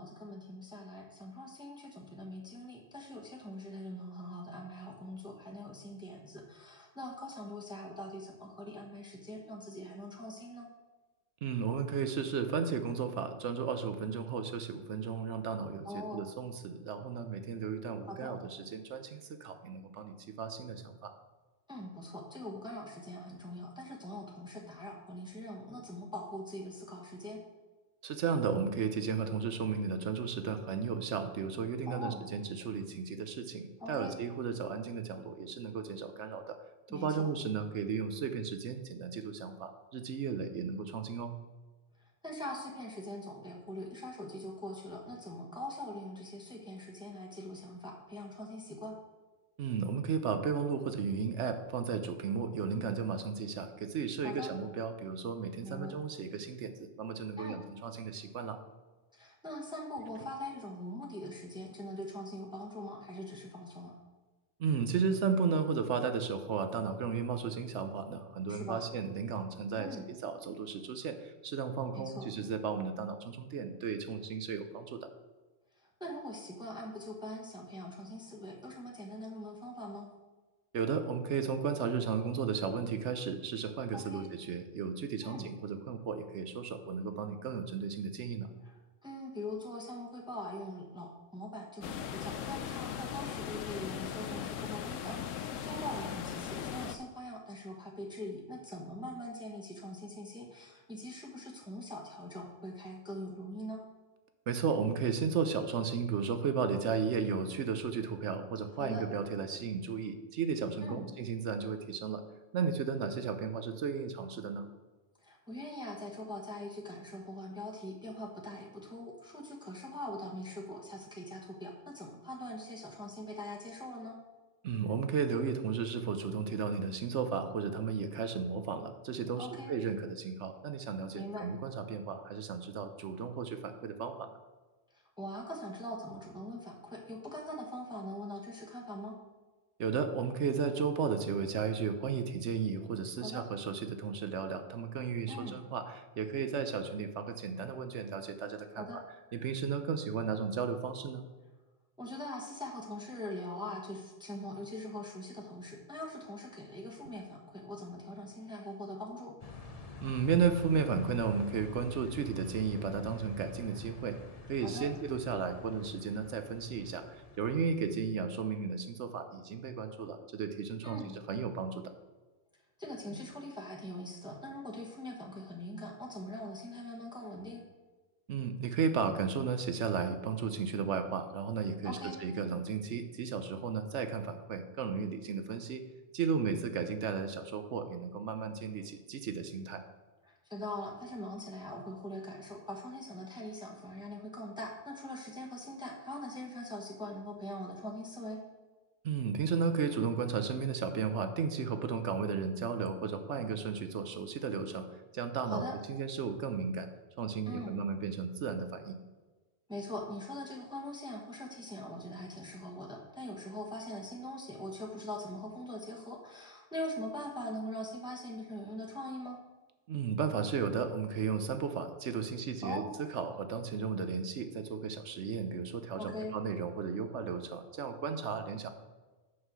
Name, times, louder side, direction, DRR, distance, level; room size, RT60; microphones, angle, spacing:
voice 1, 0.0-10.7 15.8-16.3 18.0-18.4 21.7-27.4 31.9-32.2 33.8-34.2 36.9-37.3 42.2-49.0 54.2-54.5 55.6-55.9 57.4-57.6 59.1-64.0 68.5-68.9 69.8-70.1 71.9-72.3 76.0-80.1 83.9-84.3 85.2-85.5 88.6-103.8 108.8-109.0 110.8-111.1 115.2-124.2 129.4-129.7 131.1-131.5 135.2-139.2 143.2-143.5 145.3-145.6 148.7-149.0 152.0-159.3 164.6-164.9 170.8-171.1 172.8-177.6 181.8-182.2 190.2-198.4 205.4-205.8 207.5-207.8 209.7-219.4 222.6-222.9 226.0-226.3, left 1 dB, 5° right, -1 dB, 1.1 m, -42 dB
voice 2, 11.4-21.1 28.0-36.6 36.9-41.4 49.6-58.6 60.2-60.3 64.6-75.1 80.7-88.5 104.5-112.2 112.5-114.6 124.6-134.4 139.8-149.0 149.3-151.2 160.0-164.2 164.5-171.9 173.1-173.2 178.3-185.8 186.1-189.8 199.0-206.9 207.2-209.0 219.9-228.7, right 6 dB, 65° right, 9 dB, 1.0 m, -34 dB
sound 1, 91.8-96.9, left 9 dB, 80° left, 0.9 m, -39 dB
sound 2, 159.4-168.1, left 4 dB, 35° left, 0.7 m, -48 dB
6.4 x 5.5 x 6.1 m, 1.2 s
omnidirectional pair, 1.3 m